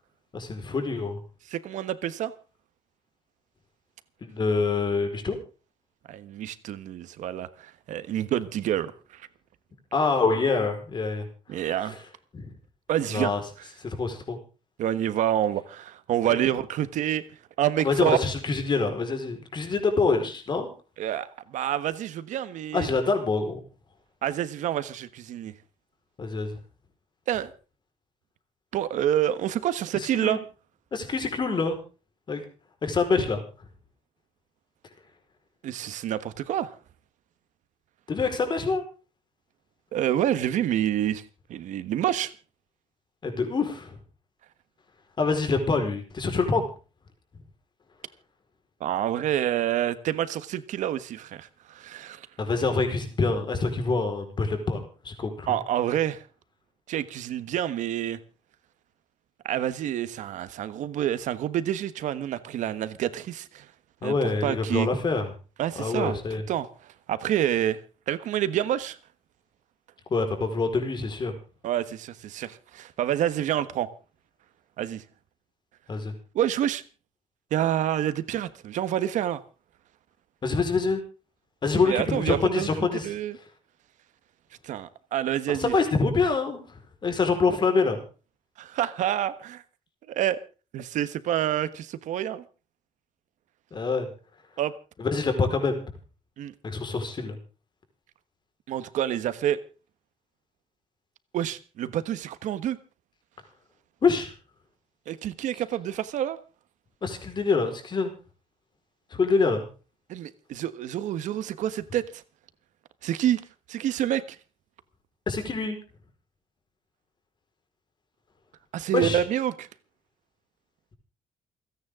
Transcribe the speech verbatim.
Ah, c'est une folie, gros. Tu sais comment on appelle ça? Une euh, michto? Ah, une michetonneuse, voilà. Euh, une gold digger. Ah, oui, yeah, yeah, yeah. Et, hein, vas-y, viens. Non, c'est c'est trop, c'est trop. Et on y va, on va, on va aller recruter un mec Vas-y, on va fort. chercher le cuisinier là. Vas-y, vas-y. Le cuisinier d'abord, wesh, non? Euh, bah, vas-y, je veux bien, Ah, j'ai mais. la dalle, moi, gros. Vas-y, vas-y, viens, on va chercher le cuisinier. Vas-y, vas-y. Putain, pour- euh, on fait quoi sur cette C'est île-là? ah, c'est qui, c'est Clown là? Avec, avec sa mèche là. C'est c'est n'importe quoi. T'as vu avec sa mèche là? Euh, ouais, je l'ai vu, mais il est, il est- il est moche. Eh, de ouf. Ah, vas-y, je l'aime pas lui. T'es sûr que tu veux le prendre? Bah, en vrai, euh, t'es mal sorti le qu'il a aussi, frère. Ah, vas-y, en vrai, il cuisine bien. Ah, c'est toi qui vois, hein. Moi je l'aime pas. C'est comme En, Clown. en vrai, tu vois, il cuisine bien, mais. Ah, vas-y, c'est un, c'est un gros, B- c'est un gros B D G, tu vois. Nous, on a pris la navigatrice Ah euh, pour ouais, pas il va vouloir la qu'il. faire. Ouais, c'est Ah ouais, ça, ça y tout le est. temps. Après, euh, t'as vu comment il est bien moche? Ouais, elle va pas vouloir de lui, c'est sûr. Ouais, c'est sûr, c'est sûr. Bah, vas-y, vas-y, viens, on le prend. Vas-y. Vas-y. Wesh, wesh, y a, y a des pirates. Viens, on va les faire, là. Vas-y, vas-y, vas-y. Vas-y, je m'en Mais occupe. attends, J'en viens prends pas dix, j'en prends dix. m'insulter. Putain, allez, vas-y, Ah, ça va, il se vas-y. débrouille bien, hein. Avec sa jambe enflammée là. Eh, c'est c'est pas un cuistot pour rien. Ah ouais. Hop. Mais vas-y, je l'aime pas quand même. Hmm. Avec son sourcil là. Mais en tout cas, on les a fait. Wesh, le bateau il s'est coupé en deux. Wesh! Et qui, qui est capable de faire ça là? Ah, c'est qui le délire là? C'est qui ça? C'est quoi le délire là? Eh, mais Zo- Zoro, Zoro, c'est quoi cette tête? C'est qui? C'est qui ce mec? Ah, c'est qui lui? Ah, c'est euh, Wesh! Mihawk.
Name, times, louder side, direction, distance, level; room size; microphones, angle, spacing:
voice 1, 0.3-1.2 4.2-5.4 9.9-11.3 11.5-11.7 12.3-12.5 13.1-13.4 13.8-14.4 17.8-20.7 22.7-23.6 26.2-26.6 29.9-30.4 30.9-31.8 32.3-32.4 32.8-33.4 38.1-38.8 43.2-44.0 45.2-46.7 52.4-55.5 64.0-65.3 65.8-66.4 70.1-71.3 75.9-76.1 80.4-81.0 81.6-83.0 85.5-88.0 93.7-94.1 95.0-95.8 96.6-97.4 104.0-104.3 107.0-108.1 109.1-109.6 115.3-115.8 118.9-119.2, left 4 dB, 40° left, 4.8 m, -26 dB
voice 2, 1.5-2.3 6.1-9.3 11.5-12.0 12.9-13.3 13.6-13.7 14.8-17.2 17.6-18.2 21.0-22.9 24.2-25.5 27.3-27.5 28.7-30.4 35.6-36.8 39.9-41.2 41.5-42.3 48.8-52.3 55.5-56.2 56.9-58.2 59.4-63.7 64.0-64.9 65.6-66.2 66.5-67.8 68.1-69.0 71.6-73.9 74.8-75.0 76.3-76.8 77.5-79.4 81.7-83.4 84.6-85.8 88.6-89.6 90.1-90.4 90.7-92.4 94.6-94.7 96.4-96.5 98.7-99.6 101.3-102.8 105.1-106.4 110.1-112.2 113.0-113.4 113.7-114.4 118.7-119.7, right 11 dB, 90° right, 1.4 m, -28 dB
28.5 x 9.6 x 3.8 m
cardioid pair, 125°, 12 cm